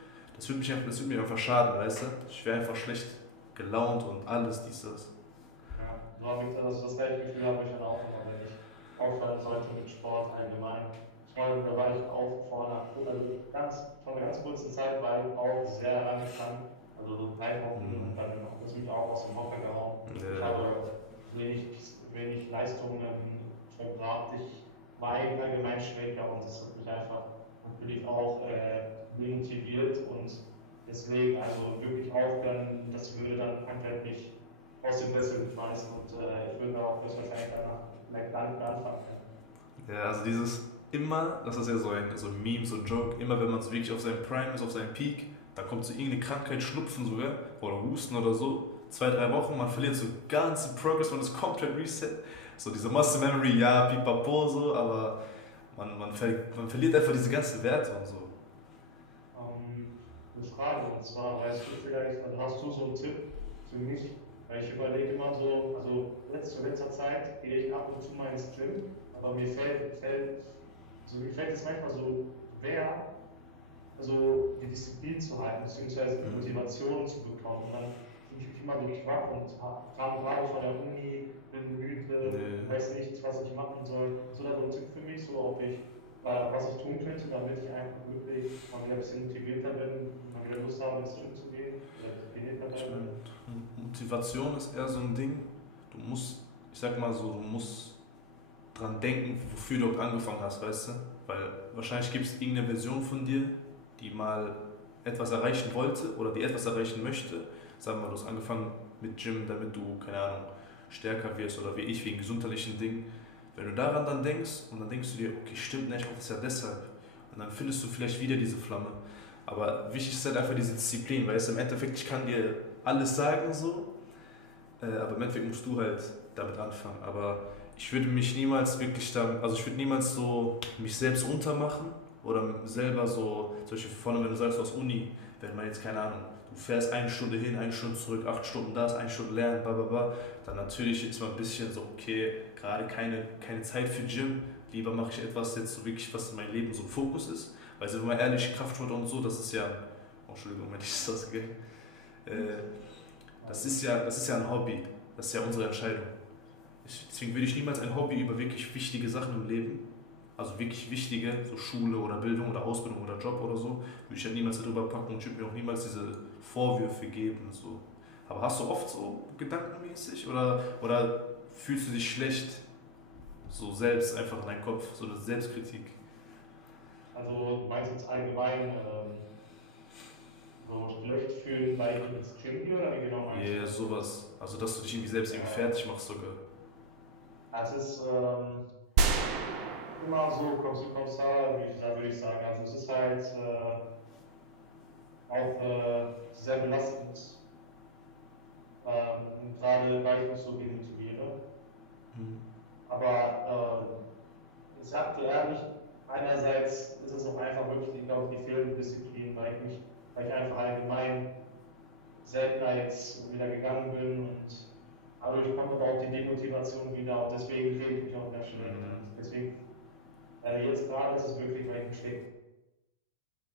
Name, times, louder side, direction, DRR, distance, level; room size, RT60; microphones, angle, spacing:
voice 1, 0.4-3.0 3.6-4.6 4.8-4.9 17.8-18.1 20.1-20.6 39.9-40.6 40.9-45.2 45.6-47.4 47.6-48.6 49.0-52.1 52.7-55.2 55.8-58.2 61.6-61.7 76.2-76.5 82.3-82.7 92.9-93.1 93.5-95.4 96.0-96.3 96.8-97.7 98.8-101.0 101.3-101.5 101.8-103.5 104.0-104.5 105.1-107.4 107.9-108.7 109.0-110.4 111.0-113.1 113.6-116.8 117.4-119.0 119.5-122.5 122.9-123.8 124.8-126.0 126.4-127.4 127.8-131.9 132.2-135.1 135.4-136.2 136.7-140.1 140.5-142.3 142.6-144.4 144.7-147.4 147.8-149.7 150.5-151.5 152.3-152.6 153.6-154.8 155.2-156.0 156.9-159.8 160.4-163.8 164.1-166.1 166.6-167.8 168.3-171.2 171.7-172.4 173.6-175.5 175.7-175.8 183.3-186.3 202.2-202.4 218.5-219.0, left 3 dB, 30° left, 4 dB, 0.4 m, -32 dB
voice 2, 5.7-8.5 8.9-10.9 11.3-16.6 17.0-19.9 20.3-20.9 21.3-23.5 23.8-24.6 25.0-27.2 27.6-28.8 29.1-30.4 30.9-34.3 34.8-37.8 38.1-39.2 59.3-59.9 60.3-63.2 63.7-64.1 64.5-68.8 69.1-70.4 71.1-72.2 72.5-73.0 73.9-77.9 78.3-81.2 81.5-85.8 86.2-93.1 153.4-153.6 177.1-179.2 180.6-183.9 185.3-185.7 187.5-188.6 190.0-193.8 195.3-196.1 196.3-197.3 198.8-201.4 202.9-204.0 204.7-205.6 206.1-209.8 210.1-211.3 212.3-214.6 215.2-219.5 220.4-222.3, equal, 60° right, -3 dB, 1.0 m, -33 dB
sound 1, 189.0-191.2, right 4 dB, 40° right, 0.3 m, -31 dB
4.7 x 2.1 x 2.2 m, 1.0 s
figure-of-eight pair, 90°, 0 cm